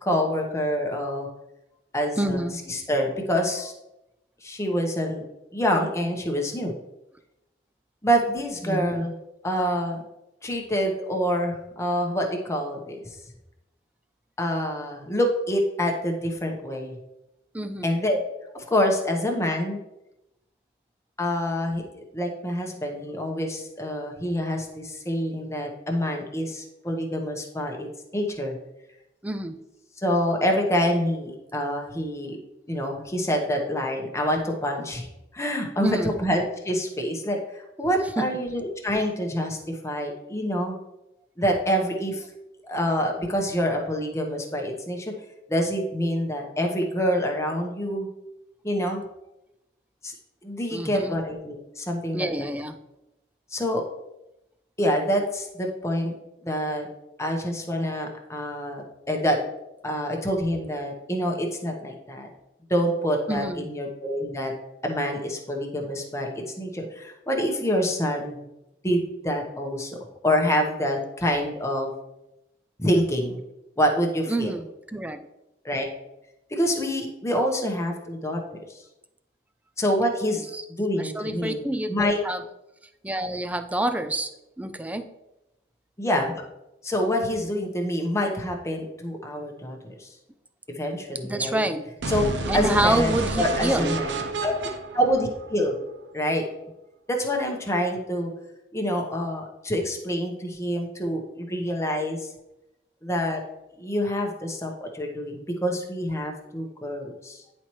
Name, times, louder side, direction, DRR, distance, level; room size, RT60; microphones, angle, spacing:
voice 1, 0.0-1.3 1.9-3.7 4.4-5.2 5.5-6.7 8.0-9.2 9.4-10.0 10.4-13.0 14.4-16.9 17.8-18.2 18.5-19.8 21.2-27.9 28.1-28.6 30.0-32.4 32.7-35.1 35.3-40.7 41.4-42.3 42.6-45.1 45.5-48.1 48.6-49.0 50.0-50.1 50.4-52.3 53.5-53.8 54.8-56.1 56.4-56.9 57.2-59.4 59.8-62.3 62.7-64.5 64.8-68.4 68.8-69.9 70.2-71.9 72.8-73.4 73.8-74.5 75.6-75.8 76.5-78.8 79.8-80.4 80.7-81.6 81.9-82.2 86.0-86.3 86.8-90.1 90.8-91.6 92.1-92.3 92.5-95.7 96.1-96.4 97.1-98.3 98.7-102.3 103.0-103.4 103.8-107.4, equal, 15° left, 1 dB, 0.9 m, -26 dB
voice 2, 2.2-2.6 8.6-9.1 17.5-17.9 29.2-29.6 35.8-36.1 38.2-38.3 50.7-51.2 52.1-52.8 63.3-63.7 74.3-75.2 80.5-80.6 81.0-82.4 83.0-84.3 84.6-85.1 91.2-91.9 92.5-94.0, right 1 dB, 10° right, 9 dB, 0.4 m, -27 dB
sound 1, 92.0-96.0, right 3 dB, 75° right, 0.7 m, -30 dB
9.8 x 4.3 x 3.1 m, 0.92 s
head